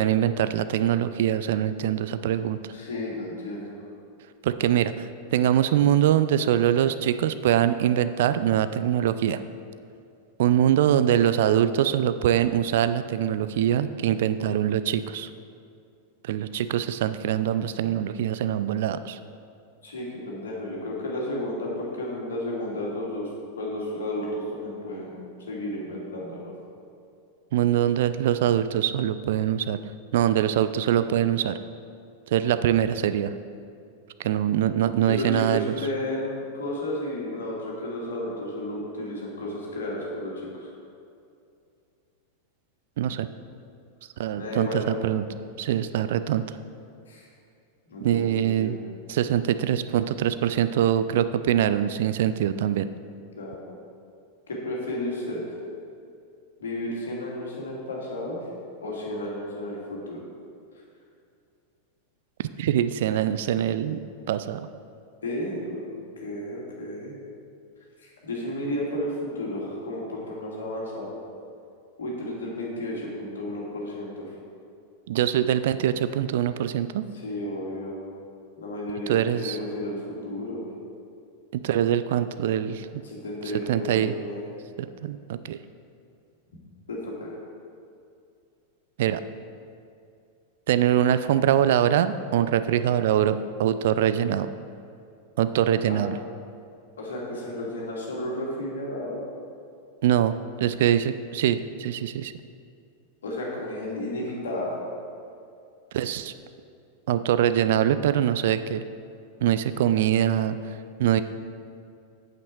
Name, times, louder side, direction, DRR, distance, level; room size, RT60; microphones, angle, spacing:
voice 1, 0.0-2.6 4.4-9.4 10.4-15.3 16.2-19.2 27.5-29.8 30.1-31.6 32.3-33.3 34.2-35.7 43.0-43.3 44.2-45.2 45.6-46.6 48.0-48.8 49.1-52.9 62.6-64.0 64.3-64.7 75.1-77.0 79.1-79.6 81.5-82.9 83.7-84.1 84.8-85.6 89.0-89.2 90.7-94.5 95.4-96.2 100.0-102.3 105.9-106.3 107.1-108.8 109.4-110.7 111.0-111.2, right 10 dB, 55° right, 12 dB, 0.3 m, -23 dB
voice 2, 2.7-3.9 19.8-23.3 23.6-25.2 25.5-26.5 35.0-40.7 44.4-44.8 45.8-45.9 47.1-47.3 47.9-48.7 53.4-53.7 54.5-55.4 56.6-58.4 58.8-60.2 65.2-67.1 68.0-71.2 72.0-74.3 77.1-78.0 78.6-80.7 83.0-84.4 86.9-87.4 95.9-96.1 97.0-99.2 103.2-104.8, left 1 dB, 65° left, -3 dB, 2.2 m, -32 dB
8.6 x 7.8 x 4.6 m, 2.5 s
figure-of-eight pair, 90°, 0 cm